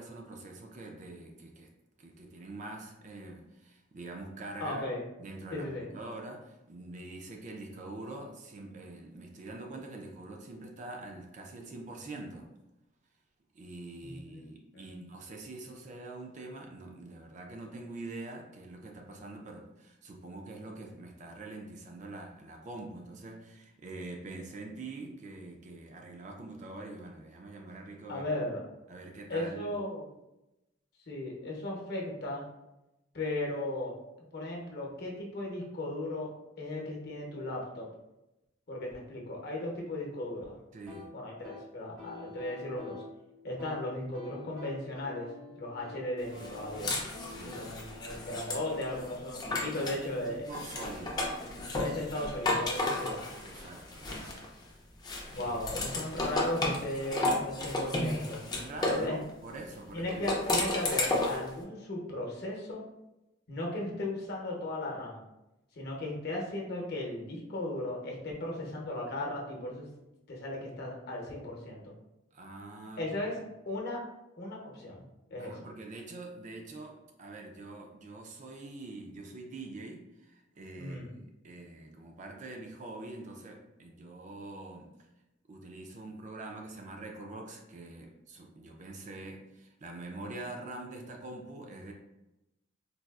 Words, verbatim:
son los procesos que, de, que, que, que, que tienen más, eh, digamos, carga ah, okay. dentro sí, de la computadora. Sí. Me dice que el disco duro, siempre, me estoy dando cuenta que el disco duro siempre está al, casi al cien por ciento. Y, y no sé si eso sea un tema, no, de verdad que no tengo idea qué es lo que está pasando, pero supongo que es lo que me está ralentizando la, la compu. Entonces eh, pensé en ti que, que arreglabas computadora y bueno, déjame llamar a Enrico a ver, a ver qué tal. Eso, sí, eso afecta, pero, por ejemplo, ¿qué tipo de disco duro es el que tiene tu laptop? Porque te explico, hay dos tipos de disco duros. Sí. Bueno, hay tres, pero ah, te voy a decir los dos. Están los discos duros convencionales, los H D D, que son grandotes, algunos son chiquitos, de hecho, de, de Estados Unidos. Wow, esos son raros que te llegan al cien por ciento. Claro, por eso. Por tiene, que, tiene que haber algún subproceso, no que esté usando toda la RAM, sino que esté haciendo que el disco duro esté procesándolo a cada rato y por eso te sale que está al cien por ciento. Ah, Eso es una, una opción. Es claro, eso. Porque de hecho, de hecho, a ver, yo, yo soy, yo soy D J, Mm, eh, eh, como parte de mi hobby, entonces eh, yo utilizo un programa que se llama Recordbox, que su- yo pensé, la memoria RAM de esta compu es de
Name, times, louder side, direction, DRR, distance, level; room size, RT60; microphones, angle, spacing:
voice 1, 0.0-1.7 2.0-4.9 5.2-12.5 13.5-28.3 28.9-29.8 40.7-41.1 47.3-47.6 49.4-51.2 52.7-54.4 55.3-56.1 58.5-60.5 72.3-73.4 75.4-84.9 85.5-91.9, right 2 dB, 40° right, 2 dB, 0.4 m, -45 dB
voice 2, 4.6-5.0 5.5-5.8 14.0-14.4 14.7-15.0 28.1-28.6 29.3-30.1 31.1-32.4 33.1-34.0 34.3-37.9 38.7-40.6 41.1-43.0 43.4-47.0 47.6-50.5 51.8-53.2 55.3-58.4 58.9-59.2 59.9-62.8 63.5-65.2 65.7-69.9 70.3-71.9 73.0-73.4 73.7-74.0 74.4-75.0 75.3-75.5 80.8-81.2, left 1 dB, 55° left, -1 dB, 0.8 m, -36 dB
sound 1, 40.8-49.4, left 3 dB, 80° right, 1.1 m, -49 dB
sound 2, 46.4-50.0 50.5-54.6 55.0-59.1 60.1-61.5, left 2 dB, 20° left, 0.5 m, -33 dB
4.0 x 2.4 x 2.3 m, 0.93 s
head